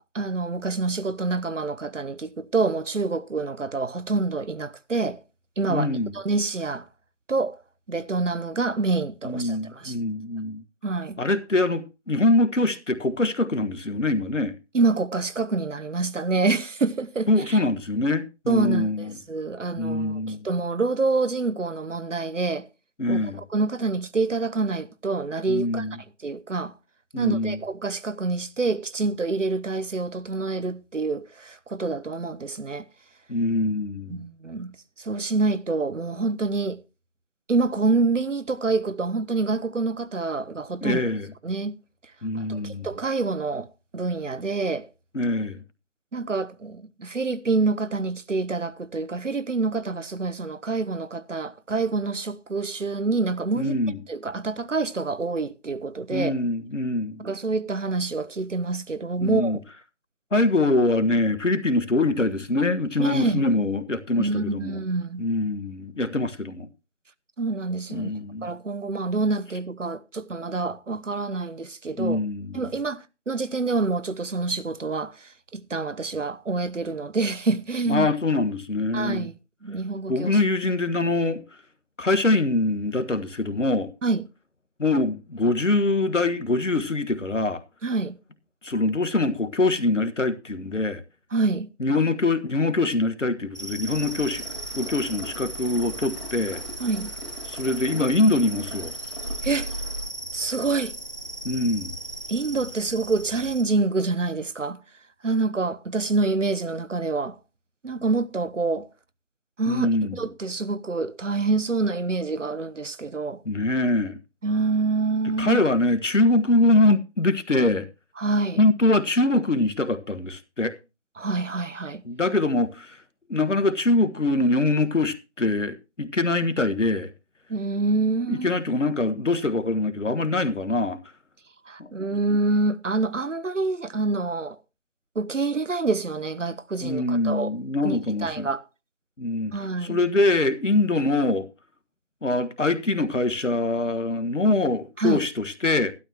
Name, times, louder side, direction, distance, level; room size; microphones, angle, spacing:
voice 1, 0.0-5.2 5.6-6.9 7.3-7.6 7.9-9.9 10.8-11.2 14.7-17.6 18.5-22.7 23.1-25.9 26.2-26.7 27.2-32.9 34.1-36.8 37.5-41.0 41.4-41.7 42.3-43.7 43.9-44.9 46.1-53.8 54.1-56.4 57.2-59.6 63.0-63.4 64.2-65.3 67.4-68.1 68.4-72.2 72.5-78.1 78.9-79.3 79.6-80.4 84.0-84.2 87.8-88.2 91.3-91.7 96.8-97.1 99.4-99.7 100.3-100.9 102.3-104.8 105.2-107.4 107.8-108.9 109.6-113.4 114.4-115.6 118.2-118.6 121.2-122.0 127.5-128.5 131.6-134.6 135.1-137.5 137.8-138.6 139.5-140.0 145.0-145.2, right 3 dB, 85° right, 1.0 m, -27 dB
voice 2, 5.7-6.1 9.2-10.6 11.2-14.6 17.3-19.1 19.8-20.5 23.0-23.4 25.5-26.0 27.1-27.6 33.3-34.2 40.8-41.3 42.2-42.9 45.1-45.6 53.6-54.0 56.1-57.2 59.2-59.6 60.3-64.8 65.2-66.7 67.9-68.5 72.0-72.6 77.9-79.3 80.1-81.4 82.0-83.9 84.8-87.6 88.6-91.0 91.8-94.4 94.7-96.6 97.5-98.9 101.4-101.9 109.7-110.2 113.4-114.2 115.4-117.9 118.6-120.7 122.1-123.0 123.3-127.1 128.3-131.0 131.8-131.9 136.8-138.5 139.2-139.6 139.9-141.5 142.2-145.9, left 2 dB, 85° left, 1.4 m, -23 dB
sound 1, 93.5-103.6, right 1 dB, 50° right, 1.9 m, -37 dB
Rain, 93.8-100.0, equal, 5° left, 6.0 m, -39 dB
15.0 x 12.0 x 2.9 m
figure-of-eight pair, 180°, 36 cm